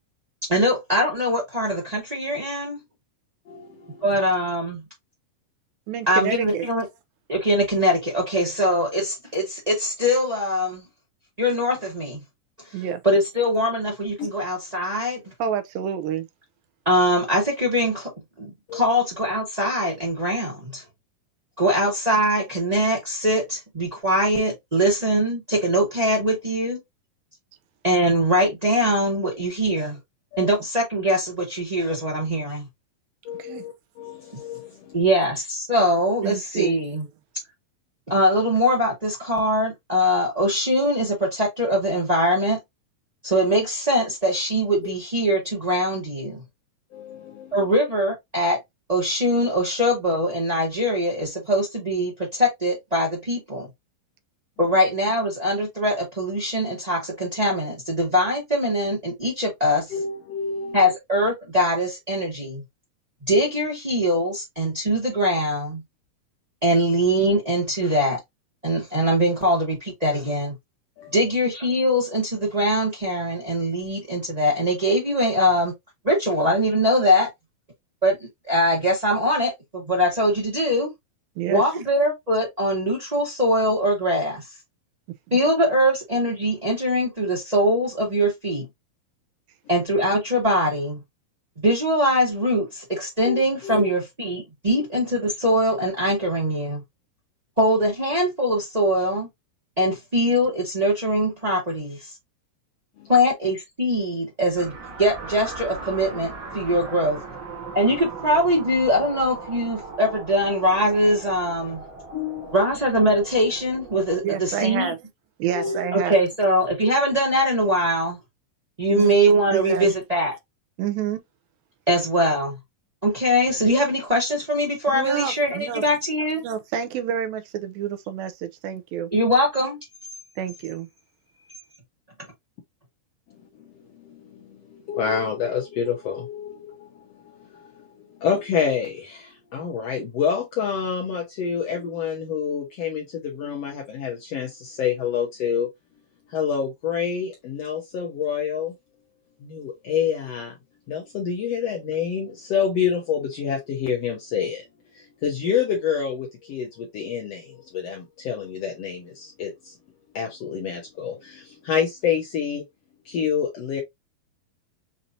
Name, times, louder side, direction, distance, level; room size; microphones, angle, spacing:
voice 1, 0.5-2.8 4.0-4.8 6.1-6.8 7.3-10.8 11.4-12.2 13.0-15.2 16.8-18.1 18.4-20.8 21.6-26.8 27.8-30.0 30.4-32.7 34.9-37.1 38.1-42.6 43.2-46.4 47.5-48.6 48.9-53.7 54.6-59.9 60.7-62.6 63.3-65.8 66.6-68.2 68.6-70.5 71.1-75.7 76.0-77.3 78.0-80.9 81.5-84.4 85.3-88.7 89.7-91.0 91.6-96.8 97.6-99.3 99.8-102.0 103.1-104.7 105.0-107.2 107.7-111.8 112.5-114.9 115.9-118.2 118.8-120.3 121.9-122.6 123.0-126.4 129.1-129.8, equal, 30° right, 0.7 m, -22 dB
voice 2, 3.5-4.0 14.2-14.3 18.7-18.9 30.3-30.5 33.2-35.0 46.9-47.5 59.9-60.9 71.0-71.1 93.2-93.9 103.0-103.1 112.1-112.5 115.5-115.8 133.6-145.7 146.3-148.7 149.4-150.5 150.9-154.6 154.9-159.7 160.1-162.6 163.0-163.8, left 7 dB, 80° left, 1.4 m, -28 dB
voice 3, 5.9-6.7 12.7-13.0 15.4-16.3 33.4-33.6 36.2-36.8 81.4-81.6 85.3-85.4 114.2-115.0 115.4-116.2 118.9-119.2 119.5-119.9 120.8-121.2 124.9-125.8 126.4-129.1 130.4-130.9, right 9 dB, 85° right, 2.5 m, -28 dB
sound 1, 104.6-114.2, right 4 dB, 60° right, 1.1 m, -38 dB
6.3 x 2.7 x 2.6 m
omnidirectional pair, 4.1 m